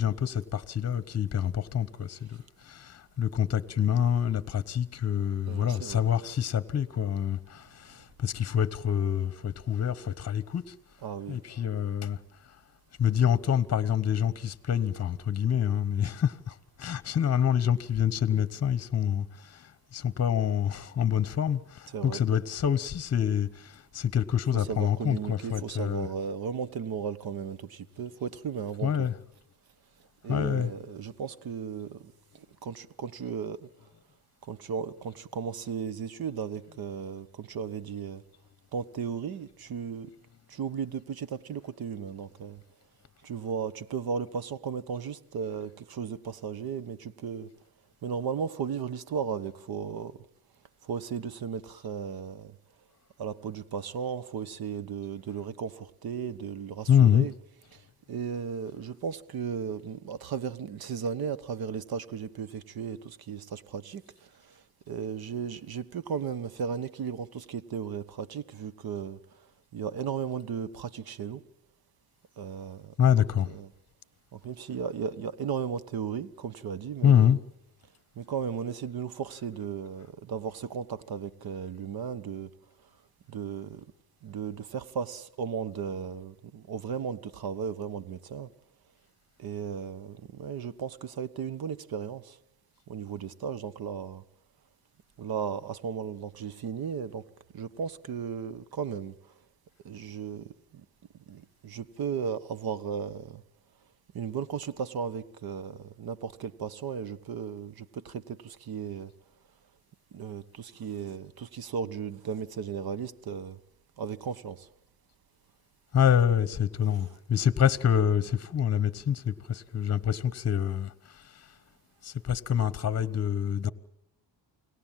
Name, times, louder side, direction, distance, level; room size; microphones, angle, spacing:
voice 1, 0.0-2.4 2.6-10.7 11.3-12.2 13.0-26.1 28.8-29.2 30.3-30.7 56.9-57.3 73.0-73.5 77.0-77.4 115.9-121.5 122.0-123.7, left 9 dB, 35° left, 1.1 m, -26 dB
voice 2, 5.5-6.0 11.0-11.4 21.9-22.2 24.5-29.1 30.2-33.7 34.4-38.2 38.7-40.1 40.5-42.6 43.2-47.5 48.0-50.2 50.8-52.6 53.2-57.3 57.7-57.8 58.1-69.2 69.7-71.4 72.4-73.7 74.3-77.4 78.2-82.5 83.3-83.8 84.2-88.5 89.4-92.4 92.9-94.2 95.2-97.3 97.5-99.1 99.8-100.8 101.3-103.4 104.1-109.1 110.1-113.6 114.0-114.7, right 6 dB, 55° right, 1.2 m, -35 dB
29.0 x 18.5 x 7.5 m
cardioid pair, 95°, 43 cm